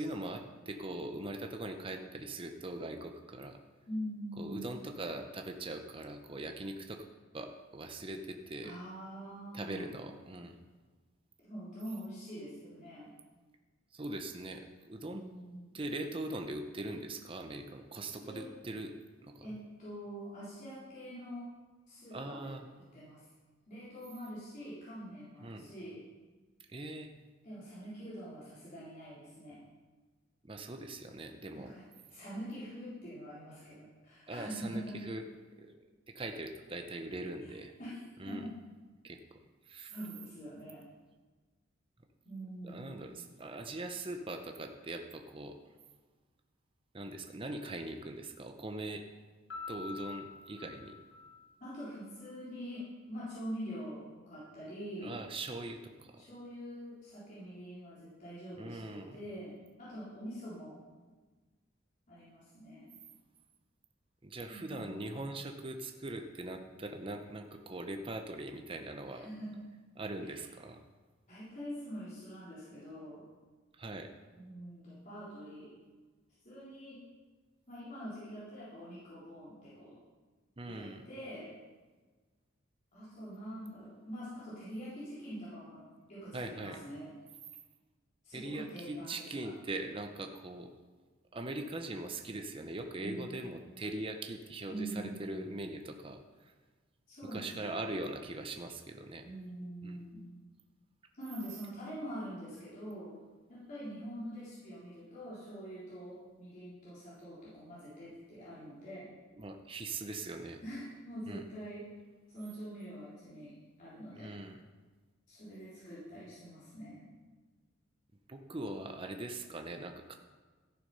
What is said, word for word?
いうのもあってこう生まれたところに帰ったりすると外国からこううどんとか食べちゃうからこう焼肉とか忘れてて食べるの、うん、でもうどん美味しいですよね。そうですね。うどんって冷凍うどんで売ってるんですか？アメリカのコストコで売ってるのかな？えっと、アジア系のスーパーであ売ってます。冷凍もあるし、乾麺もあるあー、うん。し、ええ、でも讃岐うどんはさすがにないですね。まあそうですよね。でもなんか、讃岐風っていうのはありますけど。ああ、讃岐風って書いてると大体売れるんで、うん、結構。そうですよね。うあ、なんだろん。う、アジアスーパーとかってやっぱこう、なんですか、何買いに行くんですか？お米とうどん以外に。あと普通に、まあ調味料買ったり、ああ、醤油とか。醤油、酒、みりんは絶対常う備してん。て、あとお味噌もありますね。じゃあ普段日本食作るってなったらな、なんかこうレパートリーみたいなのはあるんですか？大体いつも一緒なんですけど、はい。うん、レパートリー。普通に、まあ今の時期だったらやっぱお肉をボーンってこう焼いうん。て、あとなんだろう。まあ、あと照り焼きチキンとかもよく作りはいはい。ますね。すごい定照り焼きチキンっ番的な。てなんかこう、アメリカ人も好きですよね。よく英語でうん。も照り焼きって表示されうん。てるメニューとかそうで昔からあすね。るような気がしますけどうね。うん。ん。なのでそのタレもあるんですけど、やっぱり日本のレシピを見ると醤油とみりんと砂糖とこう混ぜてってあるので、まあ必須ですよね。もううん。絶対その調味料はうちにあるので、うん。それで作ったりしてますね。僕はあれですかね、なんかか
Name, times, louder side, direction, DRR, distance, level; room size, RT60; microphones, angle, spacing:
voice 1, 0.0-3.6 4.4-7.0 7.3-8.8 9.5-10.6 13.9-15.2 15.7-19.5 22.1-22.6 25.4-25.7 26.7-27.2 30.4-31.7 34.3-35.2 35.6-35.7 36.1-37.7 38.2-38.4 39.0-39.2 39.7-39.9 42.6-45.6 46.9-49.0 49.7-50.9 55.0-56.2 58.6-59.2 64.2-69.3 70.0-70.8 73.8-74.1 80.6-81.0 86.3-86.8 88.3-90.7 91.3-96.5 97.3-99.3 99.8-100.0 109.4-110.6 111.3-111.4 114.2-114.6 118.3-120.2, right 2 dB, 25° right, 5 dB, 0.7 m, -41 dB
voice 2, 3.9-4.7 8.6-10.0 11.4-13.1 15.1-15.8 18.2-18.5 19.4-21.5 21.9-22.5 22.9-23.2 23.7-26.0 27.4-29.6 31.5-35.0 37.8-38.0 38.2-38.5 39.9-40.8 42.2-43.1 51.6-55.1 56.2-60.8 62.1-63.0 64.5-65.1 69.1-69.6 70.2-70.4 71.3-73.2 74.3-75.7 76.4-77.0 77.7-80.0 80.7-81.5 82.9-87.1 88.2-89.3 93.0-93.3 94.7-95.6 97.1-98.0 99.2-100.3 101.1-103.2 103.5-109.1 110.6-111.8 112.3-113.5 113.8-114.3 115.3-117.0, equal, 40° left, -11 dB, 4.0 m, -45 dB
Piano, 49.5-52.3, left 4 dB, 75° left, 3.0 m, -47 dB
14.0 x 7.0 x 5.5 m, 1.4 s
head